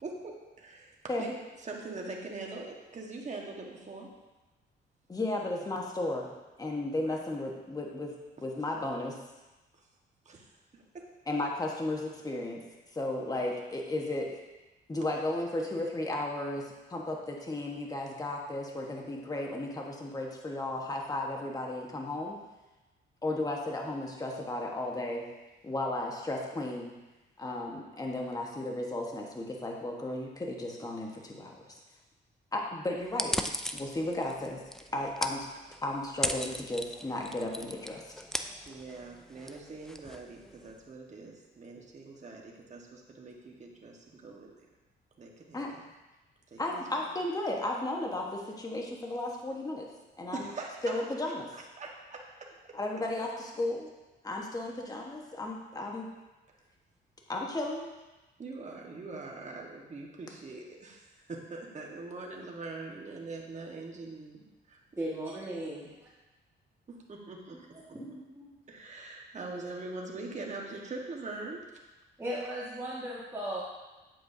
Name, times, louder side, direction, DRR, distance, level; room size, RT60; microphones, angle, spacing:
voice 1, 0.0-4.1 7.0-7.2 9.7-9.8 10.2-10.5 10.7-11.1 38.7-44.5 45.2-45.8 46.5-46.9 50.3-51.0 51.5-52.5 58.4-64.4 66.9-67.7 68.7-71.6, right 3 dB, 35° right, -1 dB, 1.5 m, -43 dB
voice 2, 5.1-6.3 6.6-8.1 8.4-9.2 11.3-12.6 12.9-14.3 14.9-22.4 23.2-25.2 25.6-26.9 27.4-31.7 32.5-33.4 33.7-34.6 34.9-35.5 35.8-38.1 45.5-45.7 46.6-49.8 50.2-50.5 50.8-51.5 52.7-53.9 54.2-56.1 57.3-57.9, left 2 dB, 20° left, -1 dB, 1.3 m, -34 dB
sound 1, 33.1-40.8, equal, ahead, 0.4 m, -38 dB
voice 3, 65.0-66.1 67.7-68.5 72.2-73.6, right 1 dB, 15° right, -8 dB, 1.8 m, -37 dB
8.3 x 7.8 x 2.8 m, 1.1 s
cardioid pair, 90°, 20 cm